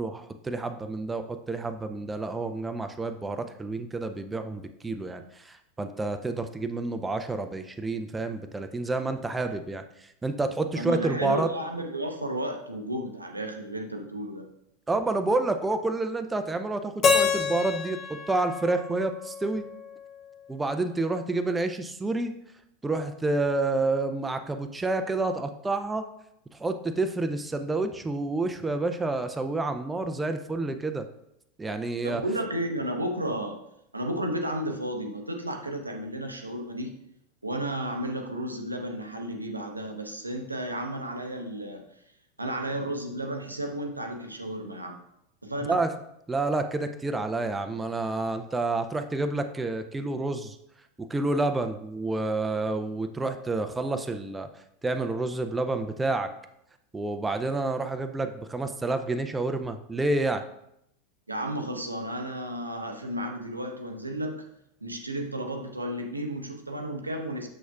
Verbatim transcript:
روح حط لي حبه من ده وحط لي حبه من ده، لا هو مجمع شويه بهارات حلوين كده بيبيعهم بالكيلو يعني. فانت تقدر تجيب منه بعشرة بعشرين فاهم بتلاتين زي ما انت حابب يعني. انت هتحط شويه اهم حاجه ان هو البهارات. احمد بيوفر وقت وجهد على الاخر اللي انت بتقوله ده. اه ما انا بقول لك، هو كل اللي انت هتعمله هتاخد شويه البهارات دي تحطها على الفراخ وهي بتستوي، وبعدين تروح تجيب العيش السوري، تروح ت... مع كابوتشايه كده هتقطعها وتحط تفرد السندوتش ووشه يا باشا، سويه على النار زي الفل كده يعني. طب بقول لك ايه، انا بكره انا بكره البيت عندي فاضي، ما تطلع كده تعمل لنا الشاورما دي، وانا اعمل لك الرز بلبن نحلي بيه بعدها. بس انت يا عم انا عليا ال... انا عليا الرز بلبن حساب، وانت عليك الشاورما يا عم. اتفقنا؟ لا لا لا كده كتير عليا يا عم. انا انت هتروح تجيب لك كيلو رز وكيلو لبن و... وتروح تخلص ال... تعمل الرز بلبن بتاعك، وبعدين انا اروح اجيب لك ب خمس آلاف جنيه شاورما ليه يعني؟ يا عم خلصان، انا هقفل معاك دلوقتي وانزل لك نشتري الطلبات بتوع الاتنين ونشوف تمنهم كام ونسمع.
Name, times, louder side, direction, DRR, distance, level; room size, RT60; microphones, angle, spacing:
voice 1, 0.0-11.5 14.9-18.0 18.3-19.7 20.5-22.3 22.8-26.0 26.6-31.1 31.6-32.2 45.7-45.9 46.3-50.6 51.0-54.5 54.8-56.3 56.9-60.4, right 2 dB, 10° right, 7 dB, 0.5 m, -29 dB
voice 2, 10.8-14.5 32.0-33.6 33.9-37.0 37.4-41.9 42.4-45.0 45.4-45.8 61.3-64.4 64.8-67.5, right 1 dB, 90° right, 3 dB, 0.7 m, -33 dB
Keyboard (musical), 17.0-20.0, left 5 dB, 30° left, 0.6 m, -27 dB
6.7 x 6.2 x 2.3 m, 0.78 s
figure-of-eight pair, 85°, 0 cm